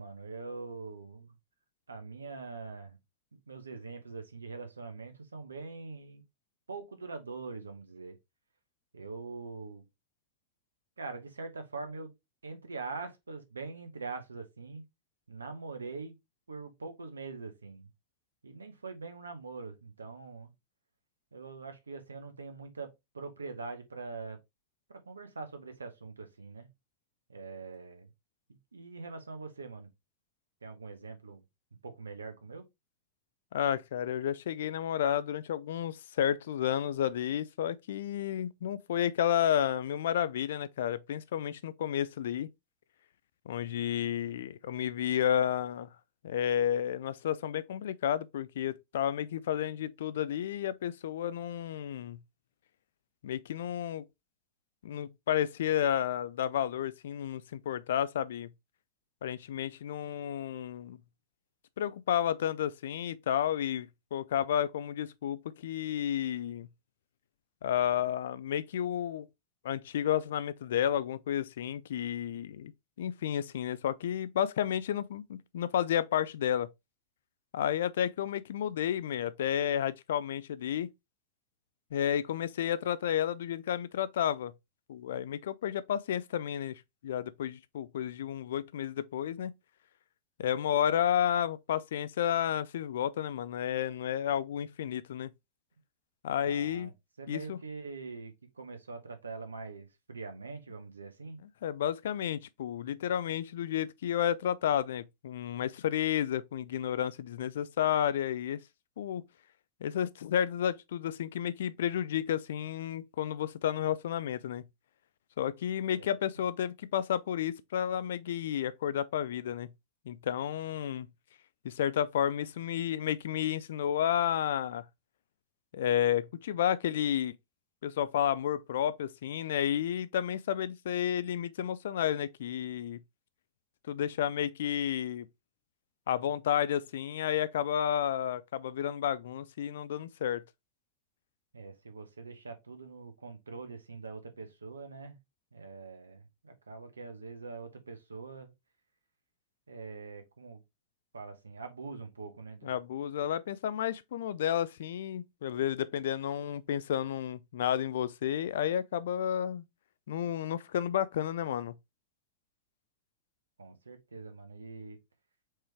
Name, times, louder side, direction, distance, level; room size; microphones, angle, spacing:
voice 1, 0.0-1.3 1.9-3.0 3.5-6.2 6.7-8.2 8.9-9.8 11.0-12.1 12.4-14.8 15.3-16.2 16.5-17.9 18.4-20.5 21.3-24.4 24.9-26.7 27.3-28.1 28.5-29.9 30.6-31.4 31.8-32.7 96.4-96.9 97.2-101.4 116.0-116.2 141.5-145.2 145.5-148.5 149.7-150.6 151.1-152.7 163.6-165.0, right 4 dB, 75° right, 0.9 m, -43 dB
voice 2, 33.5-42.5 43.5-45.9 46.2-52.2 53.2-54.0 54.8-58.5 59.2-61.0 61.8-66.7 67.6-69.3 69.6-72.7 73.0-76.7 77.5-80.9 81.9-84.5 84.9-89.5 90.4-95.3 96.2-96.9 97.3-97.6 101.6-108.6 109.0-109.2 109.8-114.6 115.4-119.7 120.1-121.1 121.6-124.9 125.7-127.3 127.8-133.0 133.9-135.3 136.1-140.4 152.6-159.6 160.1-161.8, left 10 dB, 60° left, 0.4 m, -31 dB
4.6 x 3.1 x 3.2 m
figure-of-eight pair, 90°, 0 cm